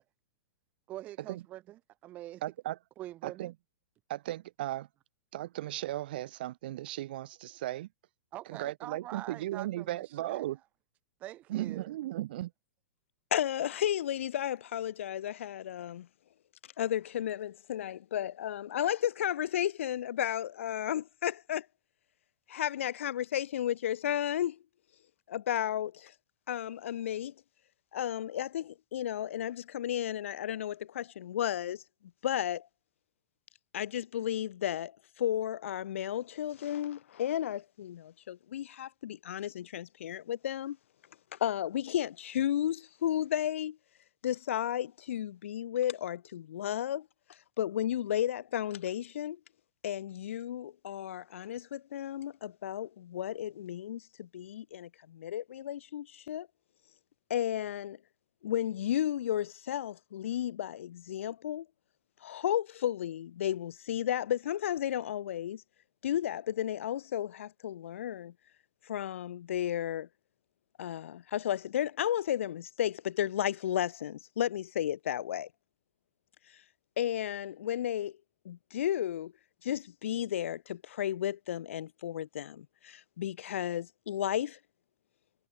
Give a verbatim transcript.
Go ahead, I Coach think Brenda. I mean, I I, Queen I Brenda. think I think uh, Doctor Michelle has something that she wants to say. Okay, all Congratulations to right, you and Doctor Yvette both. Michelle. Thank you. Uh, hey, ladies, I apologize. I had um, other commitments tonight, but um, I like this conversation about um, having that conversation with your son about um, a mate. Um, I think, you know, and I'm just coming in and I, I don't know what the question was, but I just believe that for our male children and our female children, we have to be honest and transparent with them. Uh, we can't choose who they decide to be with or to love. But when you lay that foundation and you are honest with them about what it means to be in a committed relationship, and when you yourself lead by example, hopefully they will see that. But sometimes they don't always do that. But then they also have to learn from their uh, how shall I say, they're, I won't say they're mistakes, but they're life lessons. Let me say it that way. And when they do, just be there to pray with them and for them, because life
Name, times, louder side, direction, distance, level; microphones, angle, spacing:
voice 1, 0.9-2.4 3.0-3.5 8.3-10.5 11.2-11.9, right 15 dB, 20° right, 2.1 m, -44 dB
voice 2, 2.4-2.8 3.2-3.5 4.1-4.9 5.3-7.9 8.5-10.6 11.5-12.5, right 15 dB, 45° right, 1.3 m, -36 dB
voice 3, 13.3-16.1 16.8-21.7 22.5-24.6 25.3-26.1 26.5-27.3 27.9-31.8 32.2-32.7 33.7-40.8 41.3-43.8 44.2-47.1 47.6-49.4 49.8-56.5 57.3-58.0 58.4-61.7 62.2-65.6 66.0-68.3 68.8-70.1 70.8-75.5 77.0-78.2 78.4-79.3 79.6-84.6, left 11 dB, 75° left, 0.5 m, -33 dB
supercardioid pair, 175°, 7 cm